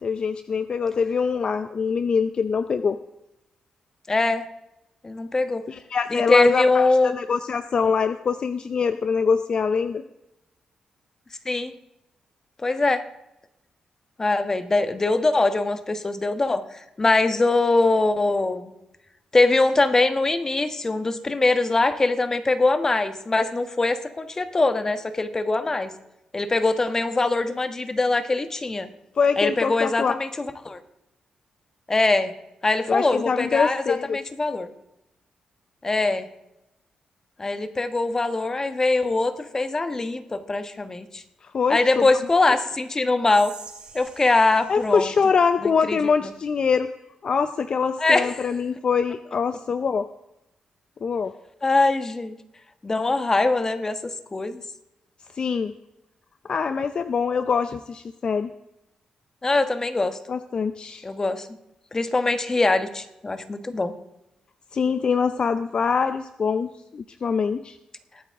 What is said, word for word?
Teve gente que nem pegou. Teve um lá, um menino que ele não pegou. É, ele não pegou. E, e até teve lá na um... parte da negociação lá, ele ficou sem dinheiro para negociar, lembra? Sim, pois é. Ah, velho, deu dó de algumas pessoas, deu dó. Mas o... Teve um também no início, um dos primeiros lá, que ele também pegou a mais. Mas não foi essa quantia toda, né? Só que ele pegou a mais. Ele pegou também o valor de uma dívida lá que ele tinha. Foi aí ele pegou exatamente o valor. É. Aí ele falou, vou pegar exatamente o valor. É. Aí ele pegou o valor, aí veio o outro, fez a limpa praticamente. Foi, aí depois ficou lá se sentindo mal. Eu fiquei, ah, pronto. Aí ficou chorando com o outro, um monte de dinheiro. Nossa, aquela cena é. pra mim foi... Nossa, uó. Uó. Ai, gente. Dá uma raiva, né, ver essas coisas. Sim. Ah, mas é bom. Eu gosto de assistir série. Não, eu também gosto. Bastante. Eu gosto. Principalmente reality. Eu acho muito bom. Sim, tem lançado vários bons ultimamente.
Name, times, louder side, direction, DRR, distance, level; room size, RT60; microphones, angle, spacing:
voice 1, 0.0-3.0 5.7-6.9 7.1-10.0 29.2-30.1 32.9-34.2 41.5-42.1 44.7-46.9 47.2-50.0 51.0-51.3 55.4-55.7 56.5-58.5 60.3-61.0 64.7-67.8, left 5 dB, 50° left, 10 dB, 0.6 m, -24 dB
voice 2, 4.1-4.4 5.0-5.6 6.1-7.2 11.4-11.7 12.6-13.0 14.2-18.7 19.3-25.9 26.3-28.9 29.4-30.8 31.9-32.3 32.6-34.7 35.8-36.2 37.4-41.2 41.7-43.5 43.9-45.1 45.9-46.3 48.0-48.5 51.6-52.4 52.8-54.0 54.3-54.6 59.4-60.2 61.0-61.5 61.9-63.9, left 3 dB, 25° left, 9 dB, 1.2 m, -22 dB
Whispering, 43.2-46.4, right 5 dB, 60° right, 2.7 m, -46 dB
20.5 x 9.2 x 3.6 m, 0.89 s
cardioid pair, 95°, 2 cm